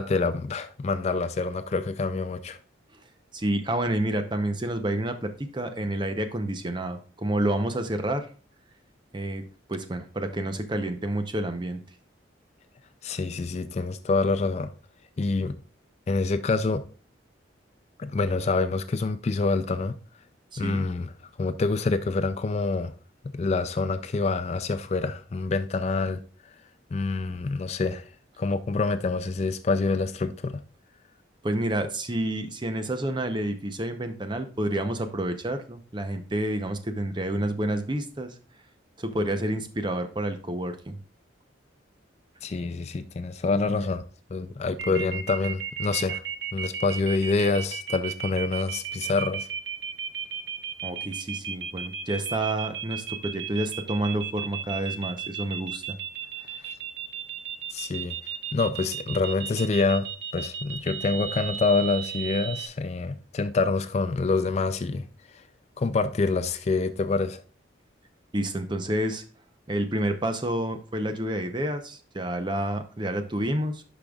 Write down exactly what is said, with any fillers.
tela, mandarla a hacer, no creo que cambie mucho. Sí, ah, bueno, y mira, también se nos va a ir una plática en el aire acondicionado. Como lo vamos a cerrar, eh, pues bueno, para que no se caliente mucho el ambiente. Sí, sí, sí, tienes toda la razón. Y en ese caso, bueno, sabemos que es un piso alto, ¿no? Sí. Mm, ¿cómo te gustaría que fueran como la zona que va hacia afuera? Un ventanal, mm, no sé, ¿cómo comprometemos ese espacio de la estructura? Pues mira, si, si en esa zona del edificio hay un ventanal, podríamos aprovecharlo. La gente, digamos que tendría unas buenas vistas. Eso podría ser inspirador para el coworking. Sí, sí, sí, tienes toda la razón. Pues ahí podrían también, no sé, un espacio de ideas, tal vez poner unas pizarras. Ok, sí, sí, bueno, ya está, nuestro proyecto ya está tomando forma cada vez más, eso me gusta. Sí, no, pues realmente sería, pues yo tengo acá anotadas las ideas, eh, sentarnos con los demás y compartirlas. ¿Qué te parece? Listo, entonces el primer paso fue la lluvia de ideas, ya la, ya la tuvimos.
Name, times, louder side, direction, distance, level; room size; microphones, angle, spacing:
voice 1, 0.0-2.6 13.0-14.7 15.2-15.5 16.1-16.8 18.0-20.0 20.6-21.1 21.4-22.9 23.3-26.2 26.9-28.1 28.4-30.6 42.4-44.0 44.3-46.2 46.5-49.5 56.6-56.7 57.7-58.2 58.5-65.1 65.3-65.4 65.8-67.4, left 3 dB, 35° left, 0.3 m, -26 dB
voice 2, 3.3-8.3 9.1-9.4 9.7-11.8 20.5-20.9 31.4-38.3 39.0-41.0 50.8-56.0 68.3-69.2 69.7-73.8, right 1 dB, 25° right, 0.7 m, -29 dB
sound 1, 44.8-62.7, right 8 dB, 65° right, 0.7 m, -34 dB
11.0 x 5.1 x 2.3 m
head